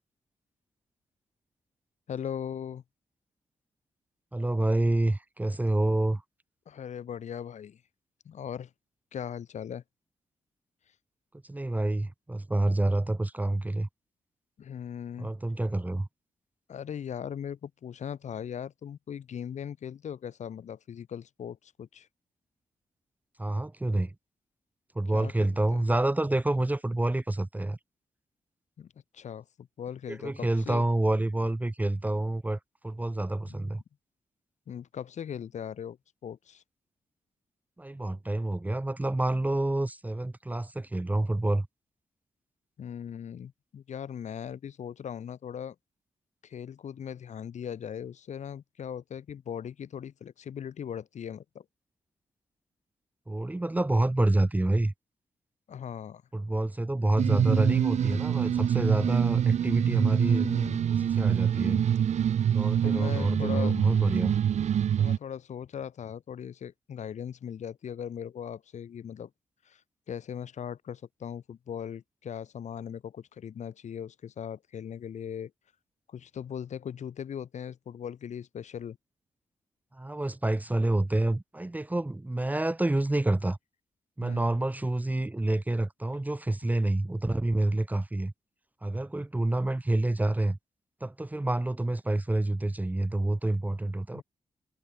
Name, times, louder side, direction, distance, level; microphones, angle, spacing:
voice 1, 2.1-2.8 6.7-7.8 8.3-8.7 9.1-9.8 14.6-15.3 16.7-22.1 25.1-25.8 28.8-30.9 33.5-33.6 34.7-36.0 36.2-36.6 42.8-45.8 46.4-51.7 55.7-56.2 60.1-60.9 62.8-63.8 65.0-69.3 69.6-69.8 70.1-75.5 76.1-79.0 84.2-84.6 94.1-94.2, left 8 dB, 80° left, 6.9 m, -39 dB
voice 2, 4.3-6.2 11.4-13.9 15.2-16.1 23.4-24.1 24.9-27.8 30.1-33.8 37.8-41.7 53.3-54.9 56.3-60.5 60.9-61.8 62.5-64.3 79.9-83.6 84.2-88.3 88.8-90.6 91.0-94.2, right 2 dB, 15° right, 1.6 m, -28 dB
sound 1, 57.2-65.2, right 9 dB, 75° right, 0.7 m, -25 dB
wide cardioid pair, 110°, 12 cm